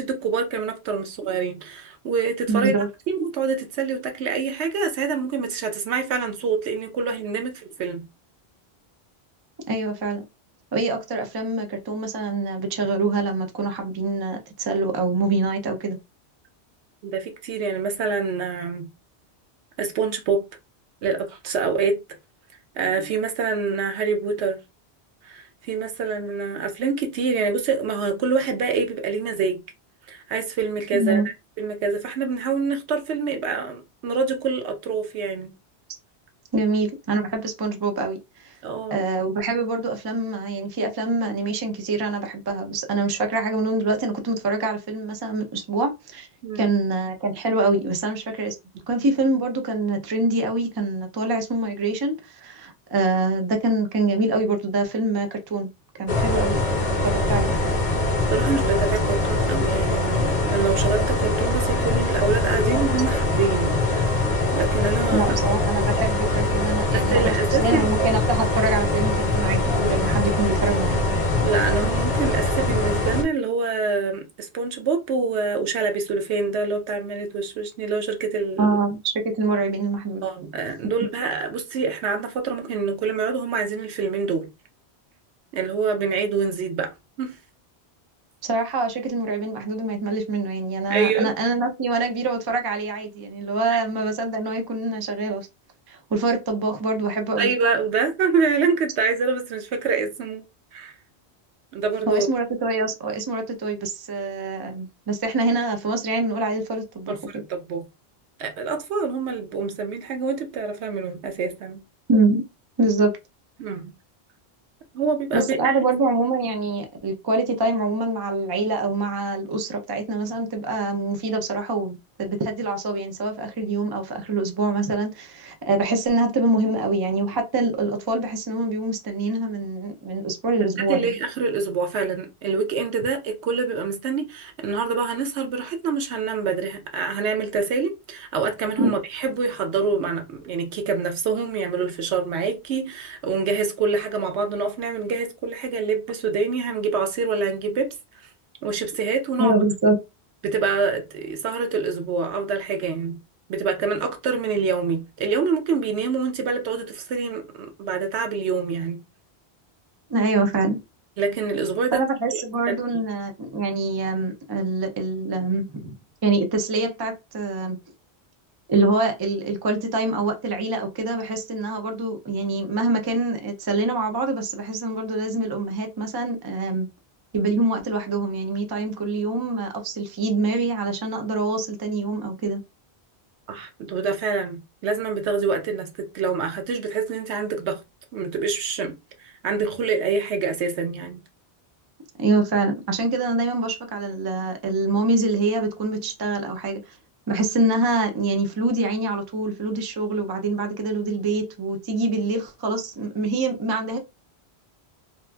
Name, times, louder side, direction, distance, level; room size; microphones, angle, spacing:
voice 1, 0.0-2.7 3.1-8.0 17.0-18.9 19.8-20.4 21.0-22.0 22.8-24.6 25.3-29.6 30.1-31.2 31.6-35.5 38.6-39.0 46.4-46.7 58.3-64.1 64.5-65.3 66.9-68.1 71.4-78.8 80.2-84.5 85.5-87.3 90.9-91.3 93.7-93.8 97.4-100.4 100.7-100.9 101.7-102.3 107.1-107.8 108.4-111.8 113.6-113.9 114.9-115.8 130.9-147.9 148.6-149.6 150.4-153.2 153.5-159.0 161.2-162.0 162.3-162.4 162.7-162.8 183.5-187.8 188.1-188.9 189.2-191.2, right 5 dB, 85° right, 0.9 m, -26 dB
voice 2, 2.5-2.9 9.7-10.2 10.7-16.0 30.9-31.3 36.5-38.2 38.4-38.5 38.9-46.3 46.6-48.6 48.9-55.7 56.0-56.6 57.0-57.5 65.1-71.0 78.6-80.2 88.4-95.5 95.9-97.5 102.1-107.4 112.1-112.4 112.8-113.1 115.3-131.1 138.8-138.9 149.4-150.0 160.1-160.8 161.9-166.0 166.2-167.8 168.7-176.9 177.3-182.6 192.2-196.8 197.3-204.0, right 3 dB, 35° right, 0.4 m, -24 dB
sound 1, 56.1-73.2, left 2 dB, 40° left, 0.7 m, -22 dB
3.0 x 2.4 x 2.2 m
omnidirectional pair, 1.1 m